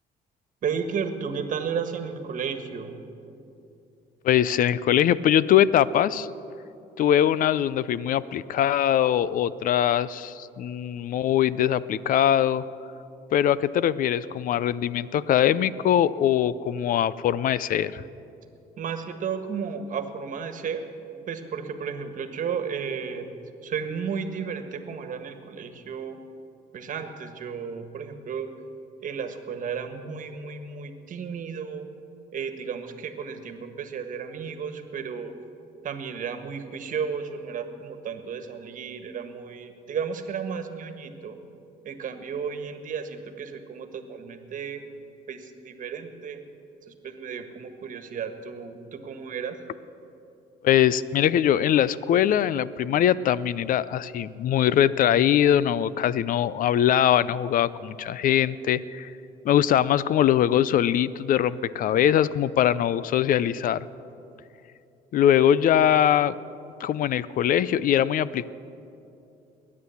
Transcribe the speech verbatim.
Baker, ¿tú qué tal eras en el colegio? Pues en el colegio, pues yo tuve etapas, tuve unas donde fui muy aplicado, otras mm, muy desaplicado, pero ¿a qué te refieres? ¿Como a rendimiento académico o como a forma de ser? Más que todo como a forma de ser, pues porque por ejemplo yo eh, soy muy diferente como era en el colegio, pues antes. Yo, por ejemplo, en la escuela era muy, muy, muy tímido. Eh, digamos que con el tiempo empecé a hacer amigos, pero también era muy juicioso, no era como tanto de salir, era muy, digamos que era más ñoñito. En cambio, hoy en día siento que soy como totalmente, pues, diferente. Entonces, pues me dio como curiosidad, ¿tú, tú cómo eras? Pues mire que yo en la escuela, en la primaria también era así, muy retraído, no, casi no hablaba, no jugaba con mucha gente. Me gustaba más como los juegos solitos de rompecabezas, como para no socializar. Luego ya como en el colegio, y era muy aplicado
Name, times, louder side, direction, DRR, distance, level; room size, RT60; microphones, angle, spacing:
voice 1, 0.6-3.0 18.8-20.8 21.3-23.3 23.6-26.2 26.7-28.5 29.0-31.9 32.3-35.3 35.8-41.4 41.8-44.8 45.3-46.4 46.9-49.6, right 6 dB, 50° right, 8 dB, 1.5 m, -33 dB
voice 2, 4.2-6.3 7.0-12.6 13.3-18.0 50.6-59.1 59.4-63.9 65.1-66.3 66.8-68.5, left 10 dB, 55° left, 18 dB, 0.5 m, -22 dB
21.0 x 9.7 x 7.1 m, 2.7 s
cardioid pair, 110°, 17 cm